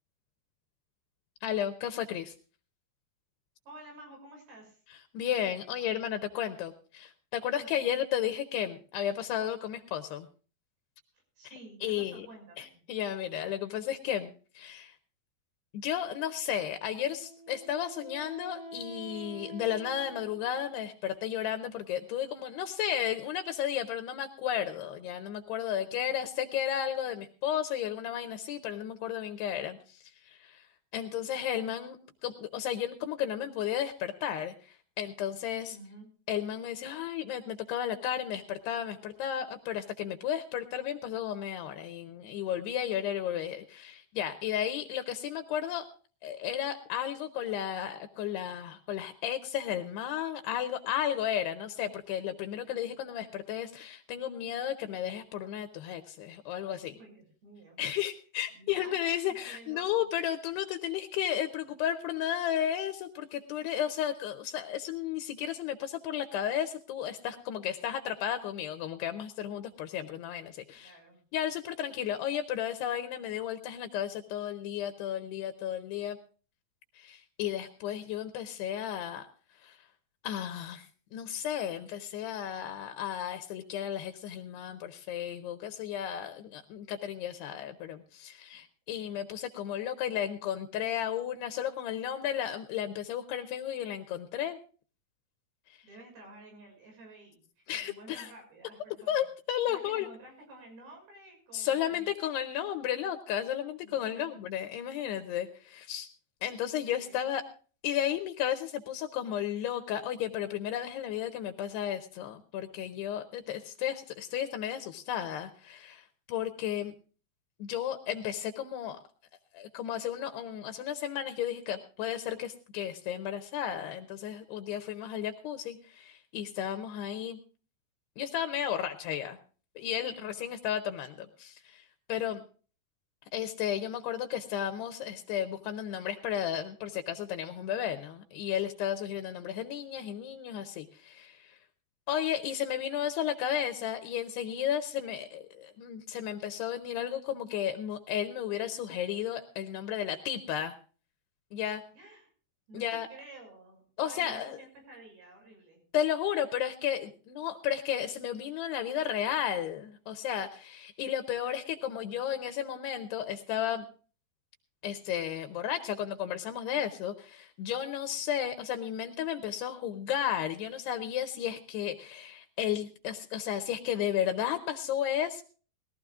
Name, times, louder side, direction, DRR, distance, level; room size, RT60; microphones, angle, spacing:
voice 1, 1.4-2.3 5.1-10.3 11.8-12.3 12.6-15.0 15.7-30.7 30.9-35.8 36.3-45.9 46.2-56.9 57.8-70.9 71.3-76.2 77.0-79.3 79.6-79.8 80.2-80.9 81.1-94.6 97.7-98.3 99.1-100.1 101.5-106.1 106.4-107.5 107.8-116.9 117.6-119.0 119.5-127.4 128.2-129.4 129.8-132.4 133.3-141.6 142.1-150.8 151.5-151.8 152.7-153.1 154.0-154.6 155.9-163.8 164.8-175.4, left 10 dB, 80° left, 7 dB, 2.8 m, -33 dB
voice 2, 3.6-4.8 7.5-7.6 7.8-7.9 11.4-12.7 25.8-26.2 35.7-36.1 56.9-57.8 58.5-60.1 70.8-71.2 89.0-89.2 95.8-99.3 99.7-102.1 103.8-104.3 107.0-107.2 130.2-130.5 138.9-139.0 151.9-152.3 152.7-155.8, right 2 dB, 80° right, 2 dB, 8.4 m, -52 dB
Wind instrument woodwind instrument, 17.2-20.8, equal, 60° right, 4.7 m, -46 dB
21.0 x 14.5 x 2.4 m, 0.40 s
omnidirectional pair, 4.8 m